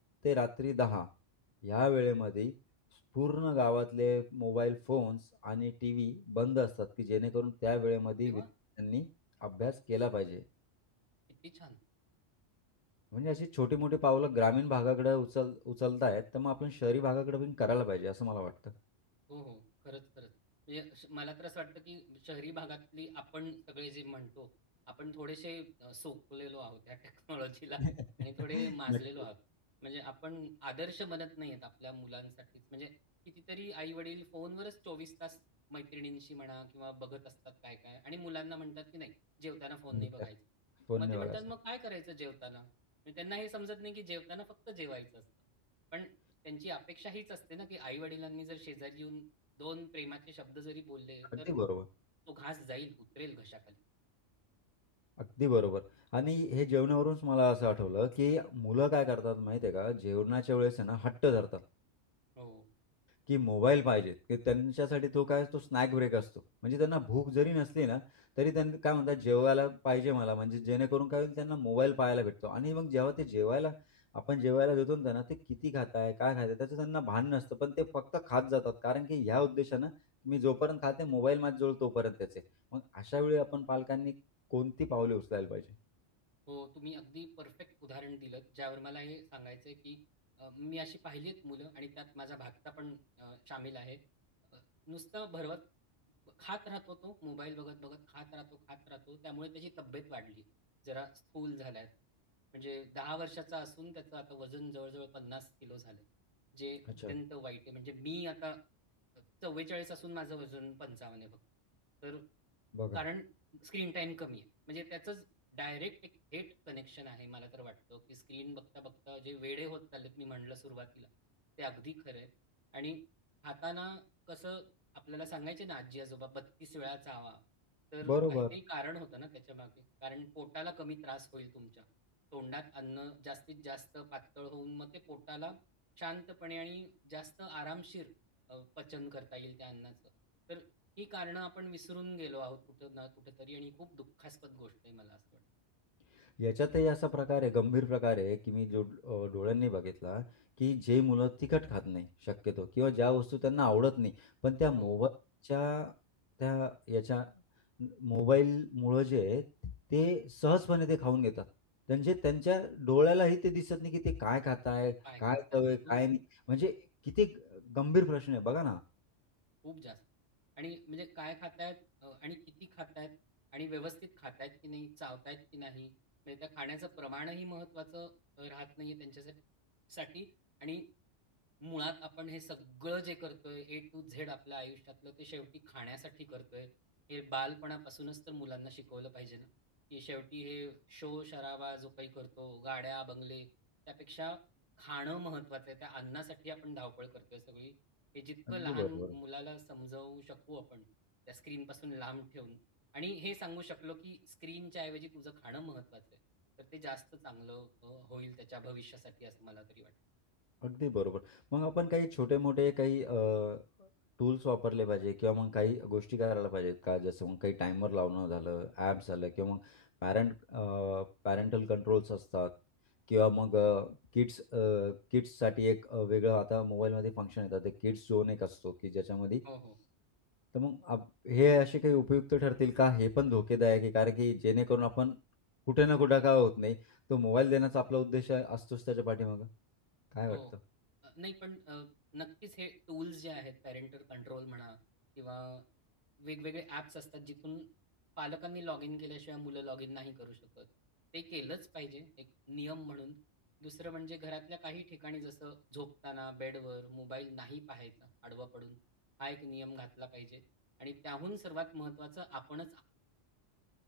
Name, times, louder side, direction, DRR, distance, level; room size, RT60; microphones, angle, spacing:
voice 1, 0.2-1.1 1.6-2.5 3.1-8.4 8.8-9.1 9.4-10.4 13.1-18.5 27.8-27.9 28.5-29.0 39.9-40.1 40.9-41.4 51.3-51.8 55.2-55.8 56.1-61.6 63.3-66.3 66.6-68.0 68.4-73.7 74.3-75.2 75.6-79.9 80.2-82.3 82.7-84.1 84.5-85.6 107.0-107.1 112.7-113.0 128.1-128.5 146.4-150.2 150.6-155.1 155.4-155.9 156.4-157.3 157.8-161.4 161.9-164.9 165.2-166.2 166.5-166.7 167.0-168.8 198.5-199.1 210.6-213.6 214.2-222.5 223.1-229.4 230.5-235.2 235.7-236.8 237.1-239.5 240.1-240.4, left 5 dB, 40° left, 5 dB, 1.0 m, -31 dB
voice 2, 11.4-11.8 19.3-20.3 20.7-24.5 25.0-27.0 27.3-27.8 28.2-29.3 29.8-32.3 32.7-32.9 33.5-35.4 35.7-39.1 39.4-40.4 41.0-42.7 43.1-45.2 45.9-46.1 46.4-49.2 49.6-51.5 52.3-53.7 62.4-62.7 86.5-87.5 87.8-90.0 90.4-94.0 94.5-94.6 94.9-95.6 96.4-100.4 100.8-101.9 102.5-106.0 106.5-106.8 107.1-108.6 109.4-111.3 112.0-112.2 112.9-113.3 113.6-115.3 115.5-115.9 116.3-121.1 121.6-122.3 122.7-123.0 123.4-124.7 125.1-127.4 127.9-129.7 130.0-131.8 132.3-135.6 136.0-138.1 138.5-139.9 140.5-140.6 141.0-145.2 154.8-154.9 165.0-165.2 165.5-166.1 169.6-170.0 170.6-173.1 173.5-175.9 176.3-178.1 178.4-179.3 179.9-180.3 180.6-180.8 181.6-186.7 187.1-189.5 189.9-193.5 193.9-194.4 194.8-197.7 198.1-200.8 201.3-202.6 202.9-206.0 206.6-209.9 229.4-229.7 240.3-240.5 241.0-244.8 245.2-245.6 246.2-247.7 248.2-250.7 251.1-253.2 253.6-258.8 259.2-260.4 260.8-262.8, equal, 40° right, 1 dB, 2.6 m, -45 dB
16.0 x 6.2 x 6.3 m, 0.30 s
omnidirectional pair, 1.2 m